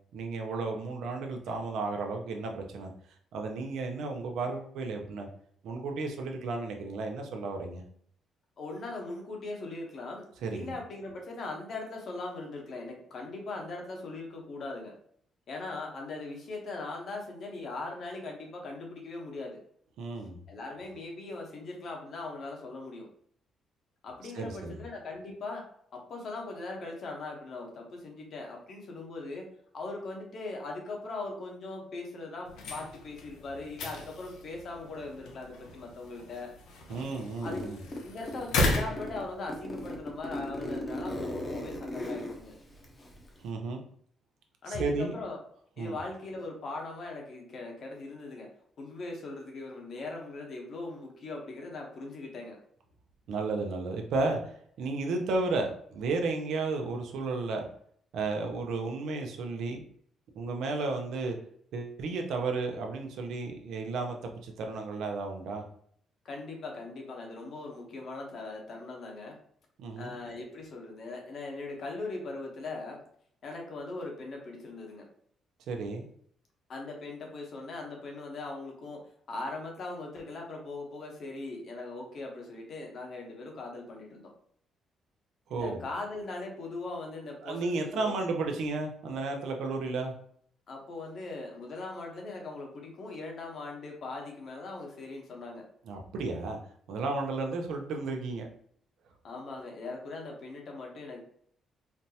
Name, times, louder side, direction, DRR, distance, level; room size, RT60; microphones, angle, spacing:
voice 1, 0.1-2.9 3.3-5.3 5.6-7.8 10.4-10.7 20.0-20.4 24.3-24.8 36.9-37.8 43.4-43.8 44.7-45.2 45.8-46.0 53.3-57.7 58.1-59.8 60.4-61.4 61.7-65.6 69.8-70.2 75.7-76.1 85.5-85.8 87.4-90.1 95.8-96.6 96.9-98.5, right 3 dB, 80° right, 3 dB, 0.6 m, -33 dB
voice 2, 8.6-14.9 15.5-19.6 20.5-23.1 24.0-29.5 29.7-36.5 37.4-37.7 38.0-42.5 44.6-45.4 45.8-48.5 48.8-52.6 66.2-69.4 70.0-73.0 73.4-75.1 76.7-84.3 85.5-88.2 90.7-95.7 99.2-101.2, left 3 dB, 60° left, 1 dB, 1.0 m, -40 dB
sound 1, 32.4-39.9, left 2 dB, 85° left, 0.6 m, -35 dB
Zipper (clothing), 37.5-38.5 38.8-43.5, left 1 dB, 30° left, 0.8 m, -37 dB
4.3 x 2.0 x 2.8 m, 0.63 s
cardioid pair, 90°, 0 cm